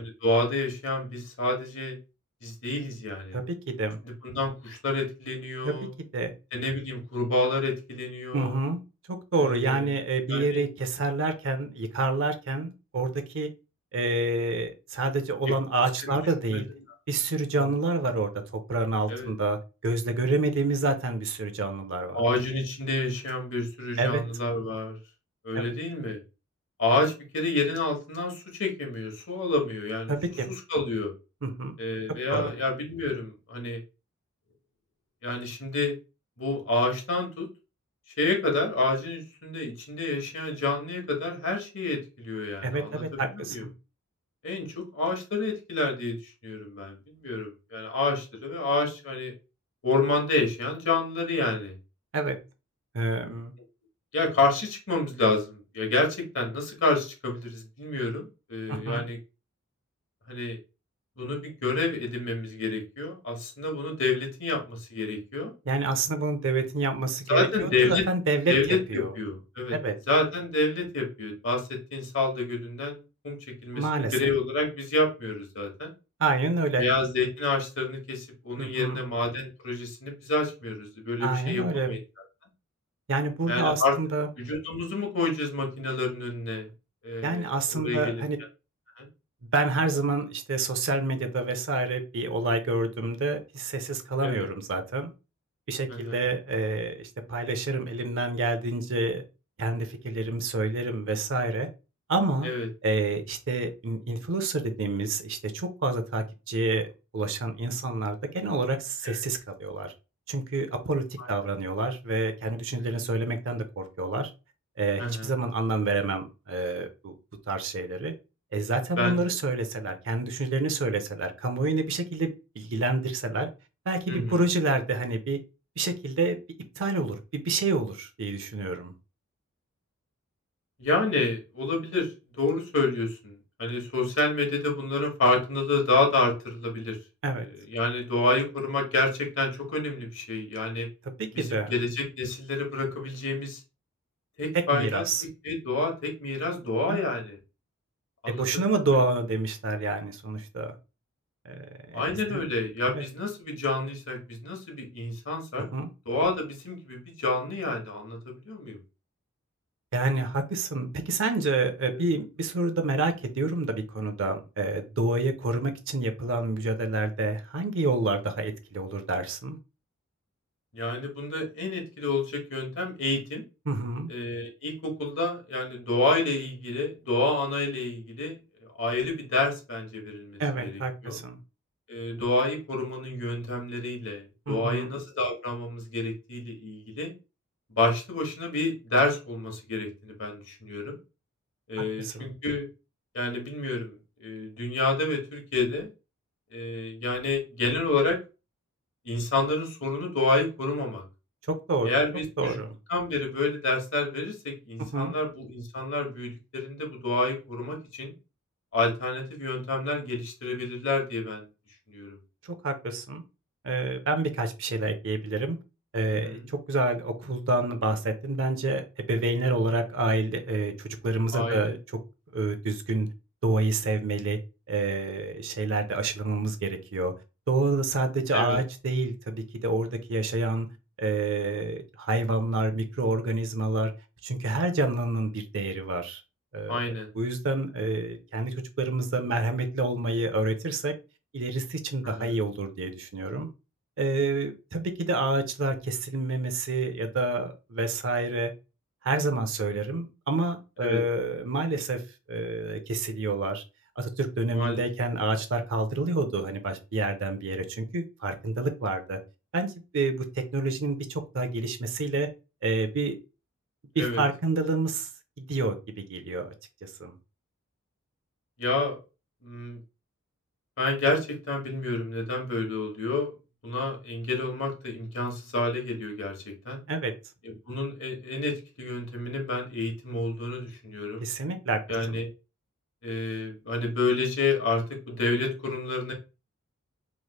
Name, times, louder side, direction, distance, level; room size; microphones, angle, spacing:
voice 1, 0.0-2.0 2.4-3.4 4.2-5.9 6.5-8.6 9.4-9.9 10.3-10.6 16.0-16.2 16.5-16.6 17.5-17.7 19.1-19.3 22.1-25.0 25.4-26.2 26.8-30.1 30.7-31.1 31.8-33.8 35.2-35.9 36.4-37.5 38.2-43.0 43.3-43.6 44.4-46.2 46.4-49.3 49.8-51.7 54.1-59.2 60.3-60.6 61.2-65.5 67.3-68.0 68.5-69.7 70.1-73.0 73.2-75.9 76.8-82.0 83.5-83.9 84.5-86.7 87.0-88.2 89.0-89.1 94.2-94.4 95.9-96.2 102.4-102.7 109.0-109.2 111.2-111.3 115.0-115.3 119.0-119.2 124.1-124.4 130.8-132.1 132.4-133.3 133.6-137.0 137.7-140.9 141.3-143.6 144.4-145.0 145.4-147.4 148.2-149.0 151.9-155.7 156.1-158.8 161.9-162.0 170.7-173.4 174.1-178.4 178.8-181.2 181.9-187.1 187.8-191.0 191.7-192.7 193.1-195.9 196.5-198.2 199.0-201.0 201.8-202.6 202.9-208.1 208.7-211.4 211.9-212.2 216.2-216.5 221.3-221.7 228.3-228.6 236.7-237.1 242.0-242.4 250.8-251.0 254.5-254.8 264.0-264.2 268.6-269.0 269.4-269.8 270.8-273.3 273.6-276.8 277.4-281.2 281.9-282.3 283.0-286.1, left 2 dB, 60° left, 1.1 m, -29 dB
voice 2, 3.3-4.0 5.6-6.3 8.3-8.8 9.1-13.5 13.9-16.7 17.1-22.2 24.0-24.2 25.5-25.7 30.1-30.5 31.4-31.7 32.3-32.5 42.6-43.7 52.1-52.4 52.9-53.5 58.7-59.1 65.7-68.5 68.9-69.1 69.7-69.9 73.7-74.1 76.2-76.8 78.6-79.0 81.2-82.0 83.1-84.3 87.2-88.4 89.5-95.1 95.7-99.2 99.6-101.7 102.1-102.5 102.8-109.9 110.3-114.3 114.8-117.1 117.5-118.1 118.5-123.5 123.9-125.4 125.8-126.4 126.8-128.9 137.2-137.4 141.2-141.7 144.5-145.2 146.9-147.1 148.3-150.7 151.5-152.0 152.3-152.4 152.9-153.0 155.7-155.9 159.9-169.6 173.7-174.1 180.4-181.4 184.5-184.9 192.0-192.3 201.5-201.9 202.4-202.8 204.8-205.1 212.6-213.2 213.6-215.6 215.9-221.8 222.3-223.1 223.4-224.4 224.7-227.1 227.5-230.7 231.0-233.9 234.2-236.2 236.5-236.8 237.1-240.9 241.3-243.5 244.0-248.5 249.0-252.0 252.3-253.6 254.0-259.2 259.5-262.3 262.6-263.2 263.9-265.1 265.4-266.5 266.8-267.1 276.9-277.1 281.2-281.8 282.1-282.2, right 3 dB, 60° right, 0.5 m, -28 dB
3.2 x 3.1 x 2.3 m
head